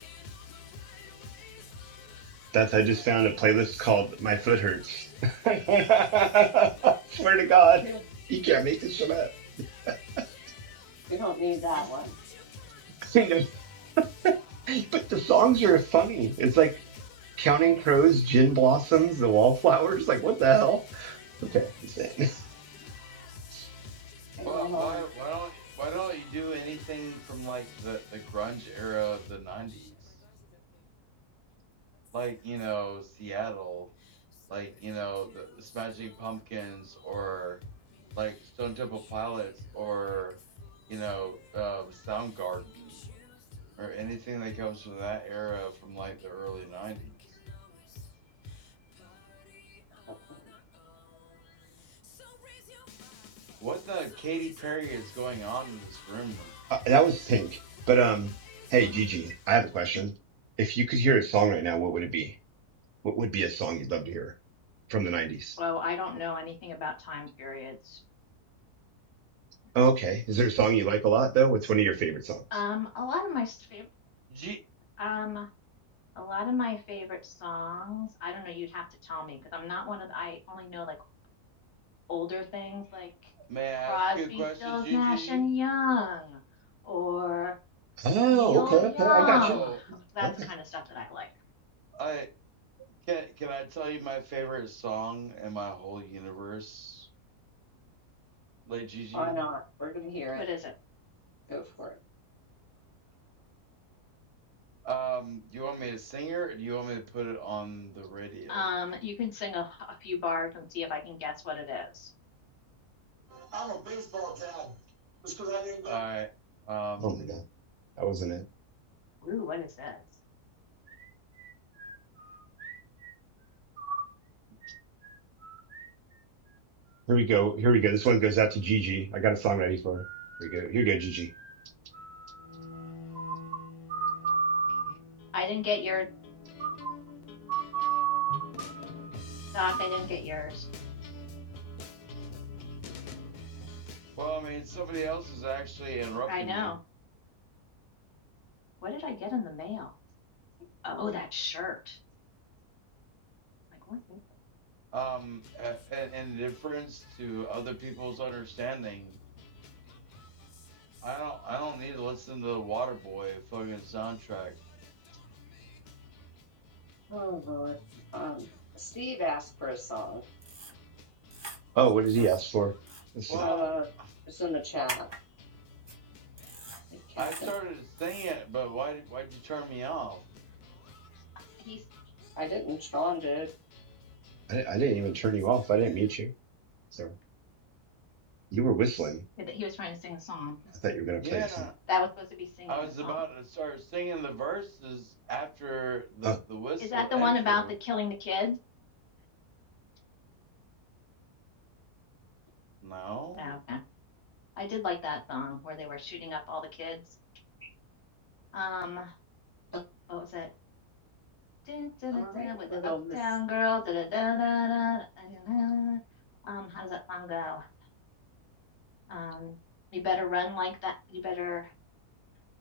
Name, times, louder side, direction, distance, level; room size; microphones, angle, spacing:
voice 1, 0.0-29.3 29.7-30.4 34.0-34.2 34.5-34.6 35.3-35.6 35.9-36.2 36.6-37.2 37.9-38.2 38.7-38.8 39.0-39.4 39.8-40.1 40.6-41.5 41.9-42.0 42.6-44.2 44.5-45.1 46.0-48.2 48.4-53.7 54.1-59.5 131.5-146.2 155.4-156.0 156.5-156.7 157.3-158.4 158.8-159.0 159.2-162.2 163.5-169.0 170.0-171.8 172.3-173.0 175.4-177.2 179.3-179.5 180.1-182.8 183.7-186.1, left 3 dB, 85° left, 1.1 m, -48 dB
voice 2, 2.5-7.8 8.3-9.3 9.9-10.0 11.8-11.9 13.0-13.5 14.2-14.4 14.7-16.7 17.4-22.4 23.5-23.7 56.7-57.6 57.9-58.3 58.7-60.1 60.6-62.3 63.0-64.3 64.9-65.6 69.7-72.4 88.0-89.6 90.2-90.5 117.0-117.4 118.0-118.4 127.1-130.0 130.4-131.3 171.8-172.7 173.1-173.4 184.5-186.3 186.9-187.1 188.5-189.2 190.8-191.4 196.2-196.4, right 7 dB, 75° right, 1.1 m, -24 dB
voice 3, 11.1-12.2 24.4-25.0 50.1-50.4 99.1-100.4 101.5-102.0 167.1-167.8 168.1-168.5 168.7-170.2 172.2-172.3 173.4-173.9 174.3-175.1 176.9-177.5 182.4-183.5 209.7-209.8 212.1-213.2, left 1 dB, 25° left, 0.4 m, -34 dB
voice 4, 24.4-30.1 32.1-33.9 34.5-37.6 38.2-40.3 40.9-43.0 43.8-47.2 53.6-56.5 74.3-74.6 83.5-85.5 89.2-89.8 91.9-92.3 93.1-97.1 98.6-99.4 104.8-108.6 113.3-114.7 115.2-116.3 116.7-117.4 120.9-123.2 123.8-124.1 124.6-126.2 127.6-127.7 128.0-128.1 130.0-131.7 131.9-132.9 133.1-134.9 136.6-136.9 137.5-140.0 144.2-146.7 154.9-159.2 161.0-164.5 173.3-173.7 177.2-180.2 191.2-191.7 192.7-197.7 202.8-203.6, right 6 dB, 50° right, 0.9 m, -35 dB
voice 5, 65.6-68.0 72.5-73.9 75.0-75.5 76.2-81.0 82.1-83.1 83.9-86.4 86.8-87.6 88.3-89.7 90.1-91.3 100.3-100.7 108.5-112.1 119.2-120.0 135.3-136.1 139.5-140.7 146.3-146.8 148.8-149.9 150.8-152.0 153.9-154.2 181.6-181.8 189.4-190.6 191.9-193.2 196.8-198.6 203.4-203.8 204.6-207.0 208.5-209.1 210.1-210.5 211.7-216.0 216.4-217.7 219.1-219.6 219.9-221.7, left 5 dB, 50° left, 0.8 m, -32 dB
sound 1, 170.4-170.8 171.3-171.6 172.1-172.4 172.9-173.0 174.9-175.2 175.9-176.0 176.4-176.8 177.2-177.6 178.0-178.3, right 2 dB, 30° right, 0.5 m, -42 dB
2.5 x 2.2 x 3.2 m
omnidirectional pair, 1.7 m